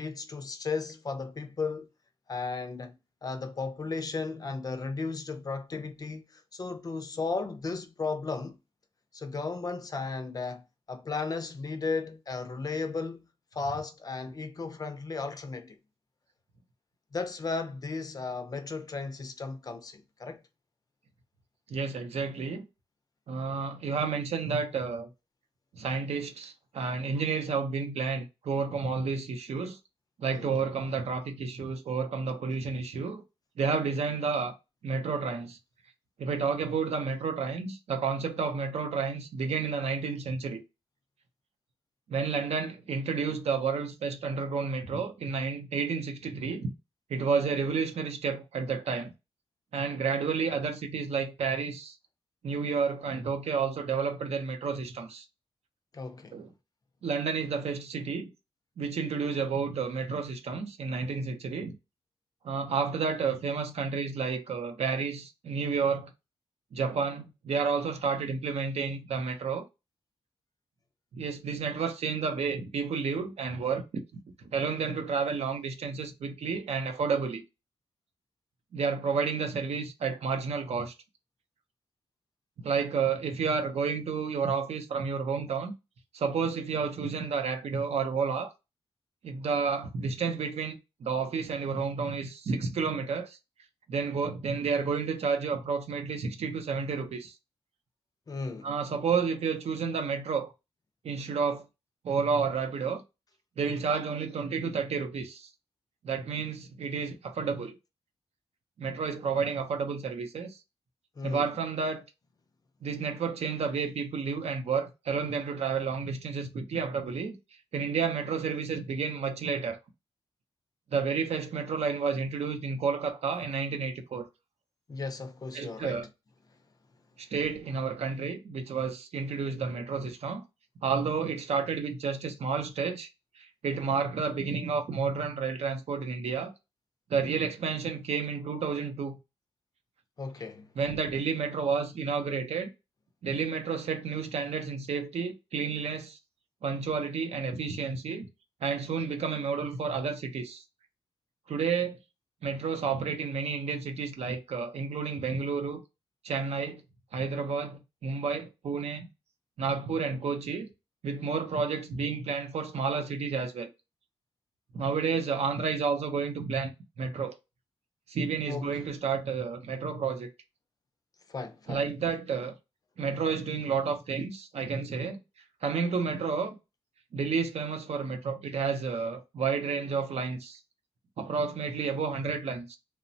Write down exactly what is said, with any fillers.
leads to stress for the people and uh, the population and the reduced productivity. So to solve this problem, so governments and uh, uh, planners needed a reliable, fast and eco-friendly alternative. That's where this uh, metro train system comes in, correct? Yes, exactly. Uh, you have mentioned that uh, scientists and engineers have been planned to overcome all these issues, like to Mhm. overcome the traffic issues, overcome the pollution issue. They have designed the metro trains. If I talk about the metro trains, the concept of metro trains began in the nineteenth century when London introduced the world's first underground metro in nine eighteen sixty-three. It was a revolutionary step at that time, and gradually other cities like Paris, New York, and Tokyo also developed their metro systems. Okay. London is the first city which introduced about uh, metro systems in nineteenth century. Uh, after that, uh, famous countries like uh, Paris, New York, Japan, they are also started implementing the metro. Yes, this network changed the way people lived and worked, allowing them to travel long distances quickly and affordably. They are providing the service at marginal cost. Like uh, if you are going to your office from your hometown, suppose if you have chosen the Rapido or Ola, if the distance between the office and your hometown is six kilometers, then go then they are going to charge you approximately sixty to seventy rupees. Mm. Uh, suppose if you have chosen the metro instead of Ola or Rapido, they will charge only twenty to thirty rupees. That means it is affordable. Metro is providing affordable services. Mm. Apart from that, this network changed the way people live and work, allowing them to travel long distances quickly and affordably. In India, metro services began much later. The very first metro line was introduced in Kolkata in nineteen eighty-four. Yes, of course, you're First uh, right. state in our country which was introduced the metro system. Although it started with just a small stretch, it marked the beginning of modern rail transport in India. The real expansion came in two thousand two Okay. when the Delhi Metro was inaugurated. Delhi Metro set new standards in safety, cleanliness, punctuality, and efficiency, and soon become a model for other cities. Today, metros operate in many Indian cities like uh, including Bengaluru, Chennai, Hyderabad, Mumbai, Pune, Nagpur, and Kochi, with more projects being planned for smaller cities as well. Nowadays, uh, Andhra is also going to plan metro. C B N is going Okay. to start a metro project. Fine, fine. Like that, uh, metro is doing lot of things, I can say. Coming to metro, Delhi is famous for metro. It has a wide range of lines, approximately above one hundred lines.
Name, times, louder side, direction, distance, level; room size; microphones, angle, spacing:
voice 1, 0.0-1.9 2.3-8.6 9.1-13.2 13.5-15.8 17.1-20.4 30.3-30.7 55.9-56.4 98.3-98.8 111.2-111.5 124.9-126.1 140.2-140.7 168.5-168.8 171.3-171.8, left 4 dB, 35° left, 0.4 m, -35 dB
voice 2, 21.7-22.7 23.3-25.1 25.7-29.8 30.2-33.2 33.6-34.5 34.8-35.6 36.2-40.6 42.1-46.7 47.1-49.1 49.7-52.0 52.4-55.3 56.3-56.5 57.0-58.3 58.8-61.8 62.4-66.1 66.7-69.6 71.1-74.0 74.4-77.4 78.7-80.9 82.6-85.7 86.1-88.5 89.2-93.4 93.9-97.4 98.6-100.5 101.0-101.7 102.0-103.0 103.6-105.5 106.0-107.8 108.8-110.6 111.2-112.0 112.8-117.4 117.7-119.8 120.9-124.3 125.5-126.0 127.2-130.4 130.8-133.1 133.4-136.5 137.1-139.2 140.8-142.7 143.2-146.2 146.6-148.3 148.6-150.6 151.5-152.0 152.4-155.8 156.2-156.8 157.1-159.1 159.6-160.7 161.0-163.7 164.7-166.7 167.0-167.4 168.1-170.3 171.7-172.5 173.0-175.2 175.6-176.6 177.1-180.6 181.2-182.8, right 5 dB, 75° right, 0.6 m, -31 dB
3.0 x 2.1 x 2.6 m
wide cardioid pair, 145°, 11 cm